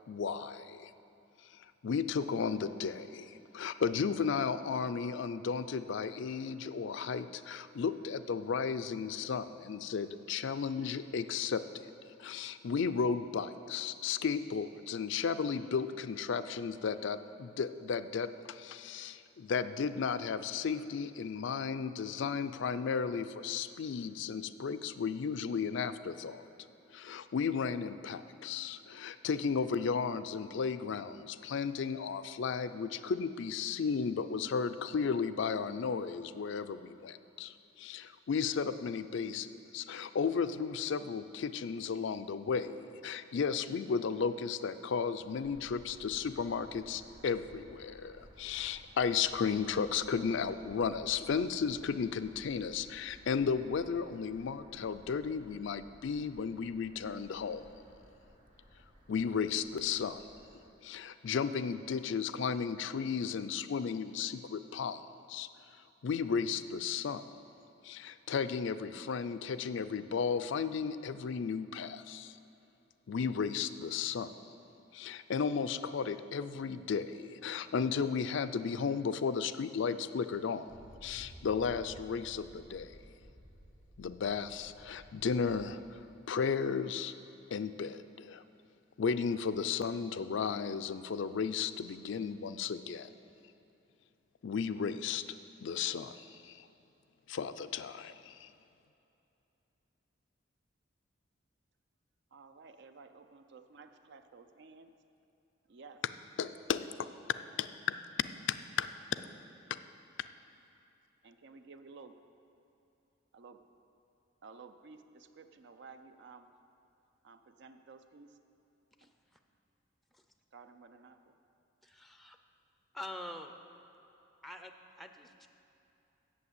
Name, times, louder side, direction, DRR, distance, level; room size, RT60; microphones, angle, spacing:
voice 1, 0.1-0.9 1.8-11.9 12.2-26.4 26.9-57.7 59.1-60.2 60.8-65.0 65.3-65.5 66.0-67.2 67.8-72.4 73.1-74.3 74.9-80.7 81.0-83.0 84.0-86.0 86.3-87.1 87.5-88.4 89.0-93.1 94.4-96.6 97.3-98.5 106.4-106.8, left 6 dB, 65° left, 12 dB, 0.4 m, -34 dB
sound 1, 45.4-60.7, equal, 40° right, 1.9 m, -59 dB
sound 2, 80.7-85.7, equal, 85° right, 1.2 m, -55 dB
voice 2, 102.3-104.9 105.7-106.0 111.2-112.1 113.3-113.6 114.4-116.5 117.2-118.4 119.0-119.1 120.5-121.3, right 4 dB, 60° right, 8 dB, 0.5 m, -54 dB
voice 3, 121.8-122.4 122.9-123.5 124.4-125.5, left 1 dB, ahead, 5 dB, 0.5 m, -46 dB
8.5 x 7.4 x 8.1 m, 2.9 s
head